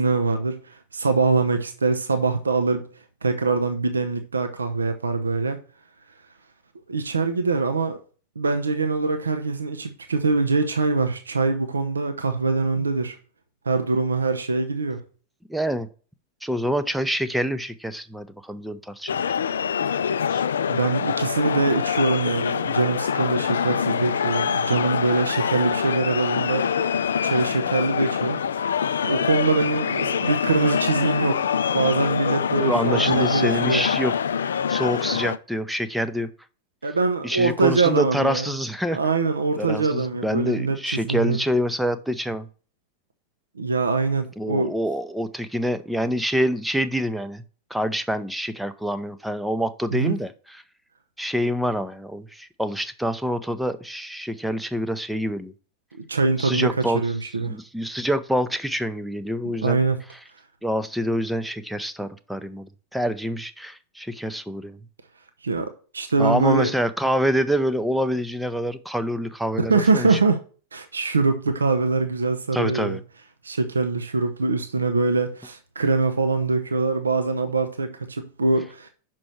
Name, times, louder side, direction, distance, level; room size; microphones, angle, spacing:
voice 1, 0.0-2.9 3.2-5.6 6.9-8.0 8.4-13.2 13.7-15.0 20.7-26.7 27.2-28.4 29.0-31.5 31.7-33.8 36.8-38.6 38.9-41.4 43.6-44.7 49.9-50.2 56.1-57.5 59.4-60.0 65.4-66.7 69.6-70.4 70.7-73.0 73.4-78.9, right 3 dB, 75° right, 0.7 m, -23 dB
voice 2, 15.5-15.9 16.4-19.1 20.3-20.4 32.6-36.3 37.2-39.0 39.6-42.5 44.4-47.4 47.7-50.6 51.2-55.5 56.4-57.0 57.3-59.8 60.6-64.8 66.2-70.2 72.5-73.0, equal, ahead, 0.5 m, -26 dB
sound 1, 19.1-35.4, left 7 dB, 65° left, 0.3 m, -25 dB
6.1 x 4.5 x 5.5 m
figure-of-eight pair, 90°, 0 cm